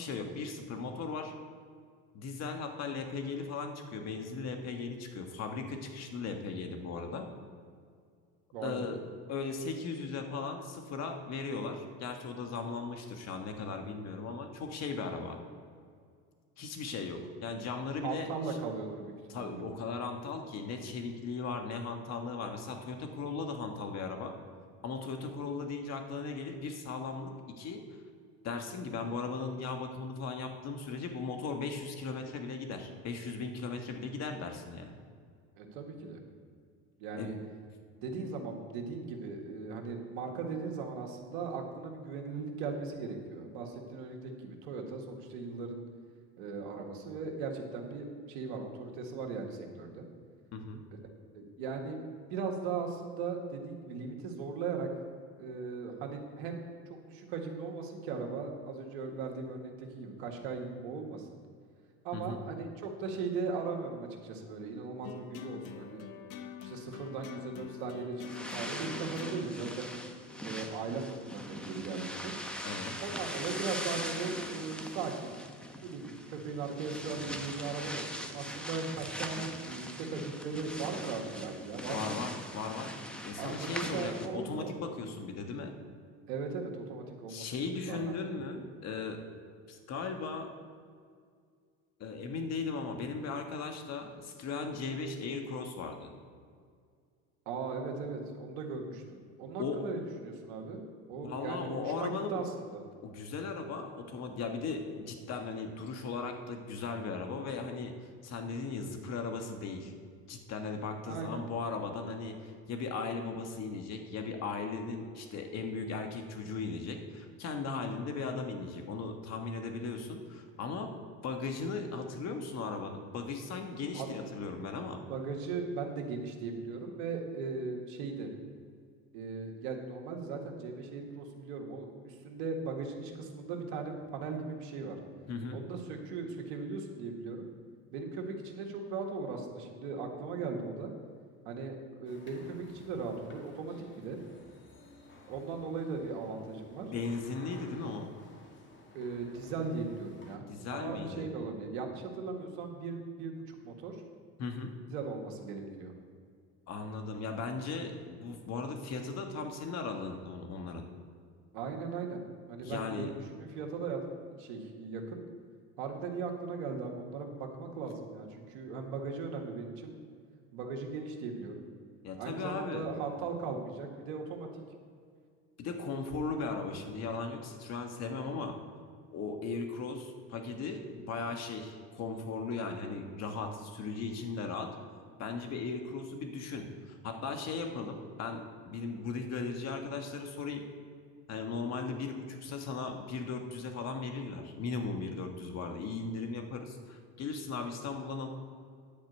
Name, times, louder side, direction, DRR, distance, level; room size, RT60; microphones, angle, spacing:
voice 1, 0.0-1.3 2.1-7.3 8.6-9.0 9.3-15.4 16.6-18.6 19.3-24.3 24.8-27.8 28.4-34.9 37.1-37.3 50.5-50.8 62.1-62.4 72.6-73.0 81.9-82.9 83.2-85.7 87.3-89.2 89.7-90.5 92.0-96.1 99.6-99.9 101.2-102.4 103.0-107.9 108.2-109.9 110.3-120.9 121.2-125.0 135.3-135.6 146.9-148.1 150.5-151.3 154.4-154.7 156.7-160.9 162.6-163.1 172.0-172.9 175.6-178.6 179.1-184.7 185.2-190.6 191.3-198.3, left 4 dB, 50° left, 5 dB, 1.6 m, -37 dB
voice 2, 8.5-8.9 18.0-19.6 35.6-36.2 37.0-37.4 38.0-45.8 46.4-50.0 51.3-52.0 52.3-54.9 55.4-56.6 57.1-61.3 62.0-66.1 66.6-69.9 70.4-72.3 73.0-75.4 75.8-82.3 83.4-84.7 86.3-87.6 87.9-88.1 97.5-102.8 111.1-111.4 123.9-124.1 124.9-128.3 129.1-135.0 135.5-137.5 137.9-140.9 141.5-144.2 145.3-146.9 148.9-150.4 150.7-154.0 154.9-155.9 161.5-162.2 162.5-165.2 165.8-170.0 170.5-171.6 172.2-174.6 192.5-192.8, right 4 dB, 85° right, 2 dB, 1.8 m, -38 dB
sound 1, 65.0-71.5, left 8 dB, 70° left, 1.0 m, -46 dB
sound 2, 68.2-84.3, equal, 5° left, 0.9 m, -41 dB
sound 3, 142.0-150.4, left 2 dB, 35° left, 1.8 m, -56 dB
10.5 x 5.0 x 8.1 m, 2.1 s
supercardioid pair, 95°, 32 cm